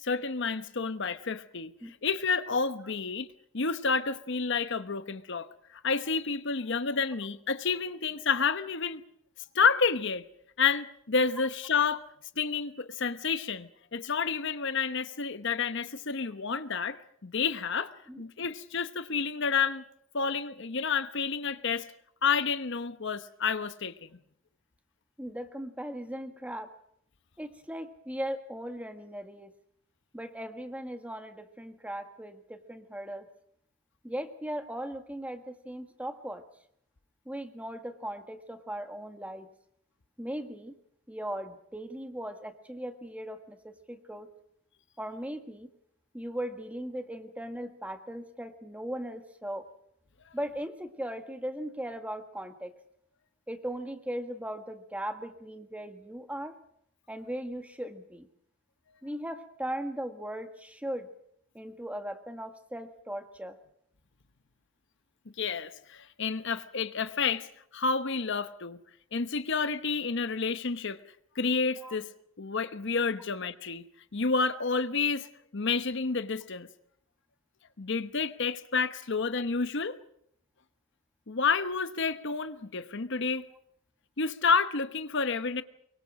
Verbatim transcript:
certain milestone by fifty. If you're offbeat, you start to feel like a broken clock. I see people younger than me achieving things I haven't even started yet. And there's this sharp, stinging sensation. It's not even when I necessarily that I necessarily want that they have. It's just the feeling that I'm falling, you know, I'm failing a test I didn't know was I was taking. The comparison trap. It's like we are all running a race, but everyone is on a different track with different hurdles. Yet we are all looking at the same stopwatch. We ignore the context of our own lives. Maybe your daily was actually a period of necessary growth, or maybe you were dealing with internal battles that no one else saw. But insecurity doesn't care about context, it only cares about the gap between where you are and where you should be. We have turned the word should into a weapon of self torture. Yes, in aff- it affects how we love to. Insecurity in a relationship creates this we- weird geometry. You are always measuring the distance. Did they text back slower than usual? Why was their tone different today? You start looking for evidence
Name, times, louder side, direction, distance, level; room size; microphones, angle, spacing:
voice 1, 0.0-1.7 2.0-3.3 3.5-5.5 5.8-9.0 9.5-10.2 10.6-12.0 12.4-17.9 18.2-19.8 20.1-21.9 22.2-24.1 65.4-67.5 67.7-68.8 69.1-71.0 71.4-72.1 72.4-73.8 74.1-75.3 75.5-76.7 77.8-80.0 81.3-83.5 84.2-85.6, left 5 dB, 60° left, 1.0 m, -29 dB
voice 2, 25.2-26.7 27.4-29.5 30.1-33.3 34.0-36.4 37.2-39.5 40.2-40.8 41.1-44.3 45.0-45.7 46.1-49.7 50.3-52.7 53.5-56.6 57.1-58.3 59.0-61.1 61.5-63.6 71.8-72.0, right 1 dB, 5° right, 1.7 m, -38 dB
24.0 x 23.5 x 6.3 m
head